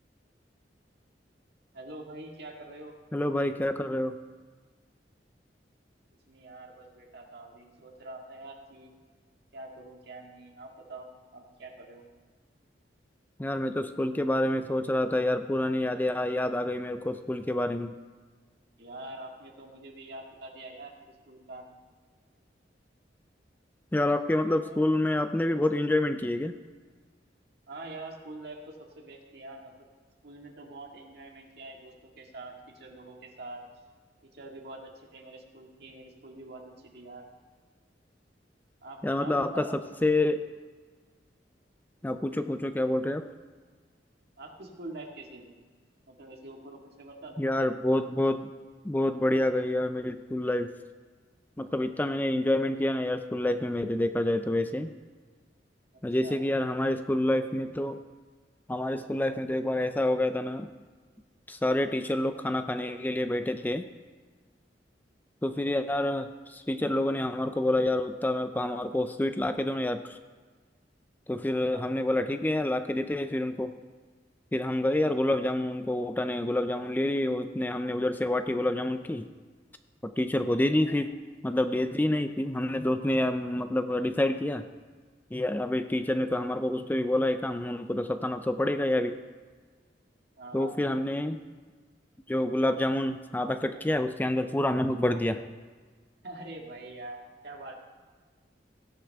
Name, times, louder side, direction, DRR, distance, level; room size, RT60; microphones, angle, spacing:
voice 1, 1.7-2.9 6.3-8.9 9.5-12.0 18.8-21.6 24.6-24.8 27.7-29.9 30.2-33.6 34.2-37.2 38.8-39.7 44.4-45.6 46.1-47.4 55.9-56.4 71.7-71.9 80.7-81.1 90.4-90.9 96.2-97.8, right 2 dB, 60° right, 1 dB, 2.0 m, -45 dB
voice 2, 3.1-4.2 13.4-17.9 23.9-26.5 39.0-39.7 40.0-40.4 42.0-43.3 47.4-48.5 48.8-50.7 51.6-54.9 56.0-58.0 58.7-60.7 61.5-63.9 65.4-70.2 71.3-73.7 74.5-79.3 80.0-81.1 81.4-84.7 85.3-89.2 90.5-91.4 92.3-95.4, left 1 dB, 10° left, 9 dB, 0.4 m, -28 dB
16.5 x 11.0 x 3.5 m, 1.5 s
head